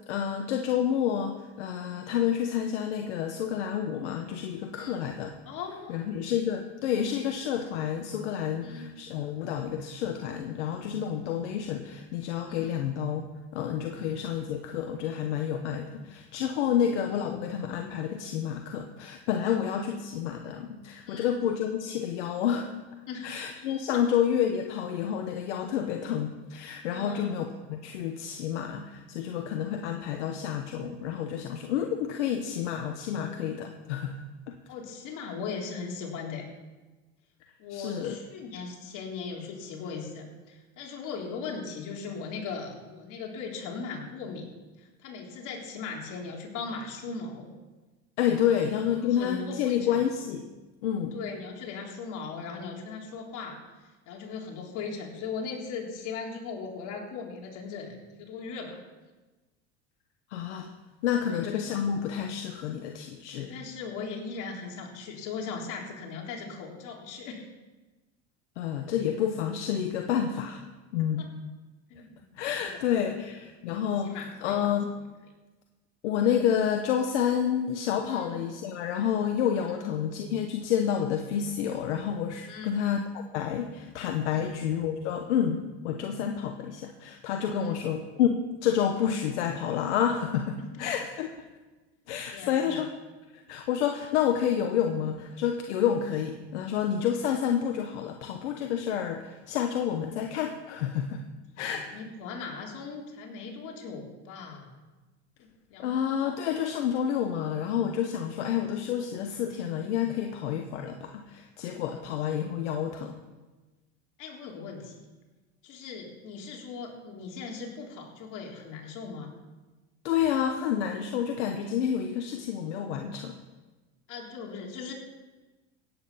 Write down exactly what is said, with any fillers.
呃，这周末，呃，他们去参加那个苏格兰舞嘛，就是一个课来的，然后也是一个对，也是一个社团，苏格兰呃舞蹈的一个社团，然后就是那种 donation，你只要给两刀，呃，你就可以上一节课，我觉得还蛮有爱的。之后那个我老公给他们安排了个骑马课，本来我要去骑马的，我这个不争气的腰啊，因为上周越野跑以后那个腰特别疼，然后就没有办法去骑马，所以就可能会安排到下周。然后我就想说，嗯，可以骑马，我骑马可以的。哦，骑马我也是很喜欢的诶。我是，去年还是前年有去骑过一次，但是我有一个问题，就是我那个我那个对尘螨过敏，他每次在骑马前你要去帮马梳毛，哎，对，要跟很他建立多灰尘。关系，嗯，对，你要去给它梳毛，然后你要去跟它说话，然后就会有很多灰尘。所以我那次骑完之后，我回来过敏了整整一个多月吧。啊，那可能这个项目不太适合你的体质。但是我也依然很想去，所以我想我下次可能要戴着口罩去。呃，这也不妨是一个办法。嗯，是的，对。然后，骑马可以，骑马嗯、可以。我那个周三小跑了一嗯下，然后又腰嗯疼，今天去见到我的 physio，然后我是跟嗯他坦白坦白局，我说，嗯，我周三跑了一下，他就跟我说，嗯，嗯，这周不许再跑了啊。所以他说，天呐，我说那我可以游泳吗？说游泳可以，他说你就散散步就好了，跑步这个事儿下周我们再看。你跑完马拉松才没多久吧？两周。啊，对，就上周六嘛，然后我就想说，哎，我都休息了四天了，应该可以跑一会儿了吧？结果跑完以后腰疼。哎，我有个问题，就是你是说你现在是不跑就会很难受吗？对呀，很难受，就感觉今天有一个事情我没有完成。啊，就不是，就是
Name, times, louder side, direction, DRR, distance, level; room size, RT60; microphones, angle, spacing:
voice 1, 0.1-5.3 5.9-13.2 13.5-22.7 23.2-34.2 34.5-34.6 37.7-38.2 48.2-50.5 50.8-51.2 60.3-60.7 61.0-63.5 68.6-70.6 70.9-71.3 72.4-74.9 76.0-91.3 92.1-92.9 93.3-101.2 101.6-101.9 105.8-113.1 120.0-123.3, left 9 dB, 85° left, 5 dB, 1.1 m, -29 dB
voice 2, 4.8-5.1 5.5-5.9 8.6-8.9 12.5-12.8 13.9-14.1 16.7-16.8 19.4-19.6 21.0-21.4 23.1-23.4 23.9-24.0 26.9-27.4 34.7-36.5 37.6-44.5 44.8-47.5 49.0-50.0 51.1-53.6 54.1-58.8 61.2-61.5 63.3-67.5 71.2-71.3 71.9-72.3 72.6-73.1 74.0-74.6 78.1-78.3 82.4-82.8 84.3-84.5 87.6-87.7 90.6-90.9 92.3-92.9 101.6-104.7 105.4-106.4 111.9-112.0 114.2-115.0 115.6-119.3 124.1-124.9, left 5 dB, 60° left, 0 dB, 3.7 m, -39 dB
16.5 x 8.9 x 5.7 m, 1.2 s
hypercardioid pair, 90°, 34 cm